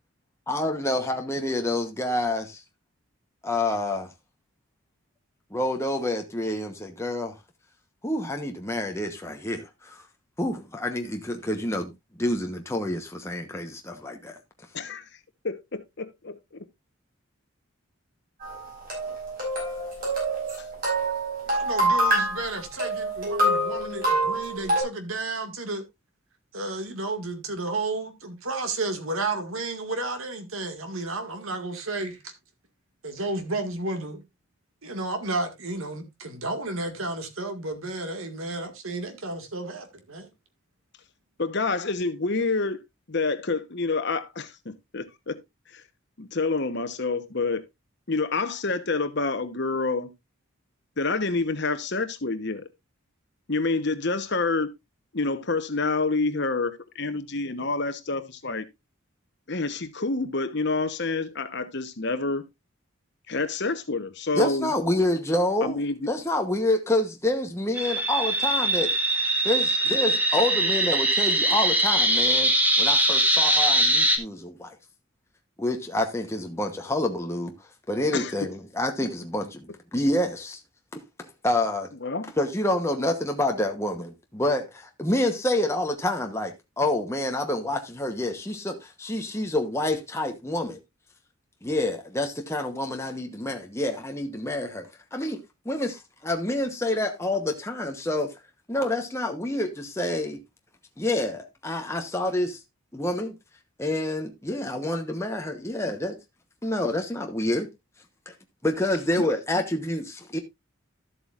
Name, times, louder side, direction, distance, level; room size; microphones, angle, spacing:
voice 1, 0.5-2.6 3.4-4.1 5.5-7.4 8.0-10.0 10.4-11.9 12.2-14.4 64.3-65.8 66.1-68.9 69.4-72.5 72.8-74.7 75.6-77.5 77.9-80.6 81.2-81.9 82.4-90.8 91.6-95.4 95.6-98.3 98.7-100.4 101.0-102.6 102.9-103.3 103.8-106.2 106.6-107.7 108.3-108.4 108.6-110.4, left 1 dB, 15° left, 1.0 m, -28 dB
voice 2, 14.7-15.0 15.4-15.5 20.6-20.7 41.4-42.8 43.1-45.4 45.7-45.8 46.2-47.6 48.1-50.1 51.0-52.7 53.5-54.7 55.1-58.6 59.5-62.4 63.3-64.7 65.6-66.1 78.1-78.3 82.0-82.3 109.2-109.3, left 3 dB, 55° left, 1.1 m, -27 dB
sound 1, 18.4-24.8, right 1 dB, 40° right, 5.5 m, -26 dB
voice 3, 21.5-25.8 26.5-32.3 33.0-34.2 34.8-40.3, right 2 dB, 75° right, 2.0 m, -32 dB
sound 2, 67.8-74.2, right 1 dB, 10° right, 1.3 m, -22 dB
13.0 x 7.8 x 2.5 m
head